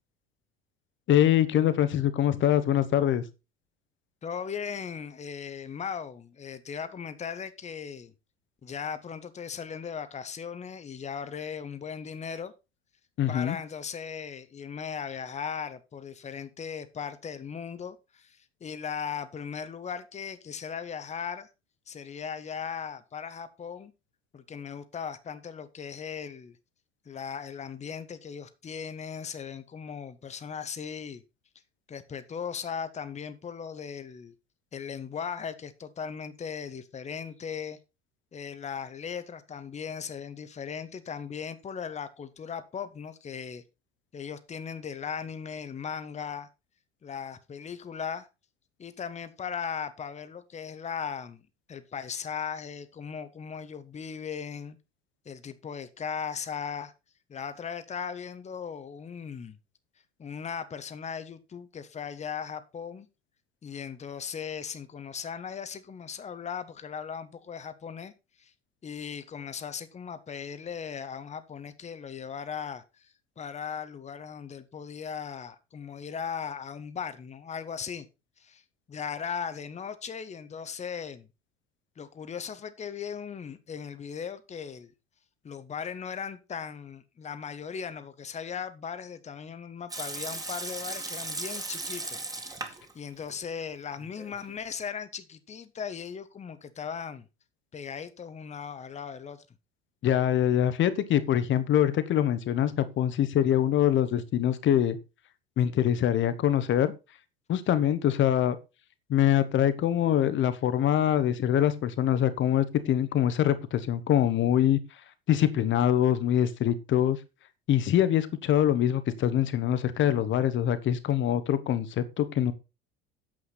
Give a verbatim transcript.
Hey, ¿qué onda, Francisco? ¿Cómo estás? Buenas tardes. Todo bien, eh, Mao. Eh, te iba a comentar de que ya pronto estoy saliendo de vacaciones y ya ahorré un buen dinero Ujú. para entonces irme a viajar por diferentes partes del mundo. Y la primer lugar que quisiera viajar sería ya para Japón, porque me gusta bastante lo que es el, la- el ambiente que ellos tienen. Se ven como personas así respetuosa, también por lo del el lenguaje que es totalmente diferente, eh, las letras también se ven diferentes y también por la cultura pop, ¿no? Que ellos tienen del anime, el manga, las películas y también para, para ver lo que es la, el paisaje, cómo, cómo ellos viven, el tipo de casa. La otra vez estaba viendo un una persona de YouTube que fue allá a Japón y entonces sin conocer a nadie así comenzó a hablar porque él hablaba un poco de japonés y comenzó así como a pedirle a un japonés que lo llevara para lugares donde él podía como ir a, a un bar, ¿no? Algo así. Ya era de noche y entonces lo curioso fue que vi un- en el video que el- los bares no eran tan, la mayoría, ¿no? Porque sí había bares de tamaño normal, pero había un par de bares que eran bien chiquitos. Y entonces las mismas mesas eran chiquititas y ellos como que estaban pegaditos uno al lado del otro. Ya, ya, ya. Fíjate que, por ejemplo, ahorita que lo mencionas, Japón sí sería uno de los destinos que me interesaría conocer. Justamente, o sea, me atrae como la forma de ser de las personas, o sea, cómo es que tienen como esa reputación como muy disciplinados, muy estrictos. Y sí había escuchado lo mismo que estás mencionando acerca de los bares, o sea, que es como otro concepto que no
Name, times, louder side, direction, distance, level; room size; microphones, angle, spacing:
voice 1, 1.1-3.2 13.2-13.6 100.0-105.0 105.6-106.9 107.5-108.6 109.1-114.8 115.3-117.2 117.7-122.5, left 10 dB, 35° left, 1.3 m, -24 dB
voice 2, 4.2-8.1 8.6-12.5 13.3-21.5 21.9-23.9 24.3-26.6 27.0-31.2 31.9-34.3 34.7-37.8 38.3-43.6 44.1-46.5 47.0-48.3 48.8-51.4 51.7-54.8 55.2-56.9 57.3-59.6 60.2-63.1 63.6-68.1 68.4-68.5 68.8-78.1 78.4-78.6 78.9-81.3 82.0-84.9 85.4-92.2 92.5-97.3 97.7-99.5, left 7 dB, 20° left, 1.2 m, -38 dB
Water tap faucet / Sink (filling or washing) / Liquid, 89.9-92.9 93.2-93.3 94.0-94.6, right 2 dB, 10° right, 2.0 m, -37 dB
9.0 x 7.8 x 4.0 m
figure-of-eight pair, 70°, 32 cm